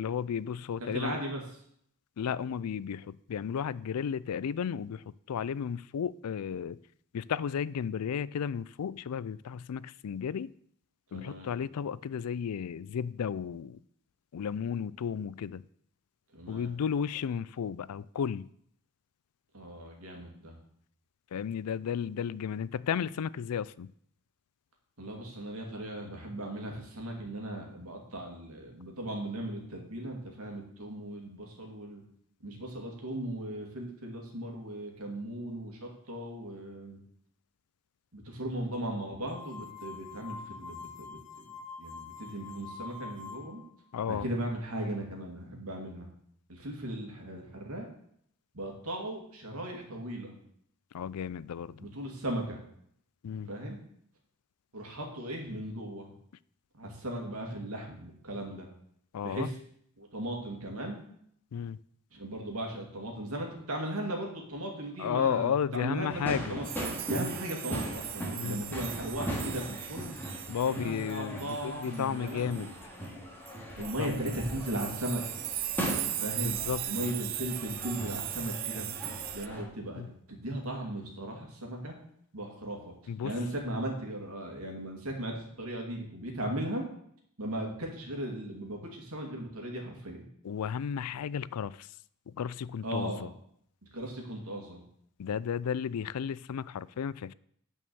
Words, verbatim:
اللي هو بيبص هو ده في تقريبا. العادي بس. لا، هما بي بيحط بيعملوه على الجريل تقريبا، وبيحطوا عليه من فوق آه بيفتحوا زي الجمبرية كده من فوق، شبه بيفتحوا السمك السنجري، وبيحطوا تمام. عليه طبقة كده زي زبدة و... وليمون وتوم وكده، تمام. وبيدوله وش من فوق بقى وكل. اه جامد ده. فاهمني؟ ده ده ال- ده الجمال. انت بتعمل السمك ازاي اصلا؟ والله بص، انا ليا طريقه بحب اعملها في السمك، ان انا بقطع ال... طبعا بنعمل التتبيله، انت فاهم، التوم والبصل وال... مش بصل، توم وفلفل اسمر وكمون وشطه، وبتفرمهم طبعا مع بعض، وبتعمل في ال... بت... بت... يعني بتدهن بيهم السمكه من جوه. بعد اه. كده بعمل حاجه انا كمان بحب اعملها، الفلفل الح... الحراق بقطعه شرايح طويله اه جامد ده برضه. بطول السمكه، مم. فاهم، وراح حاطه ايه من جوه على السمك بقى في اللحم والكلام ده، اه. بحيث، وطماطم كمان، مم. عشان برضو بعشق الطماطم زي ما انت بتعملها لنا، برضو الطماطم دي اه ما اه دي بتعملها اهم لنا حاجة. بالطماطم. دي اهم حاجه الطماطم اصلا، لما تبقى محوقه كده في الفرن، بابا بي... يا الله، بتدي طعم جامد. الميه طب بتاعتها تنزل على السمك، فاهم، بالظبط. وميه الفلفل تنزل على السمك كده، يا لهوي، بتبقى تديها طعم بصراحه السمكه بقى خرافه. يعني انا من بص. ساعه ما عملت، يعني من ساعه ما عرفت الطريقه دي وبقيت اعملها، ما ما اكلتش غير ال... ما باكلش السمك غير بالطريقه دي حرفيا. واهم حاجة الكرفس، وكرفس يكون اه، طازة. الكرفس يكون طازه. ده ده ده اللي بيخلي السمك حرفيا في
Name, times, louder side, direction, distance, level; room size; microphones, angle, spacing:
voice 1, 0.0-1.2 2.2-6.8 7.1-10.5 11.1-13.8 14.3-15.6 16.5-18.5 21.3-23.9 43.9-44.3 50.9-51.9 53.2-53.5 59.1-59.5 61.5-61.8 65.0-66.5 68.3-68.6 70.5-72.7 73.8-74.2 76.4-76.9 80.0-80.1 83.1-83.3 90.4-91.9 92.3-93.3 95.2-97.3, left 7 dB, 90° left, 0.4 m, -33 dB
voice 2, 0.8-1.4 11.1-11.5 16.3-16.7 19.5-20.5 25.0-32.0 32.4-37.0 38.1-41.4 41.8-43.6 44.1-46.1 46.5-47.9 48.5-50.4 51.8-52.6 53.5-53.8 54.7-56.1 56.7-58.7 59.2-59.5 60.0-61.0 62.1-66.6 67.1-70.2 70.7-72.7 73.8-75.2 76.2-76.6 76.8-78.9 79.3-82.0 82.3-82.9 83.2-86.8 87.4-90.2 92.8-93.3 93.9-94.8, right 1 dB, 75° right, 2.5 m, -37 dB
sound 1, 39.3-43.7, left 5 dB, 35° left, 1.4 m, -45 dB
sound 2, 66.1-79.6, equal, 10° left, 2.4 m, -40 dB
sound 3, 66.6-72.8 73.5-73.6 73.8-79.5, right 13 dB, 40° right, 0.5 m, -38 dB
9.5 x 5.4 x 7.0 m
head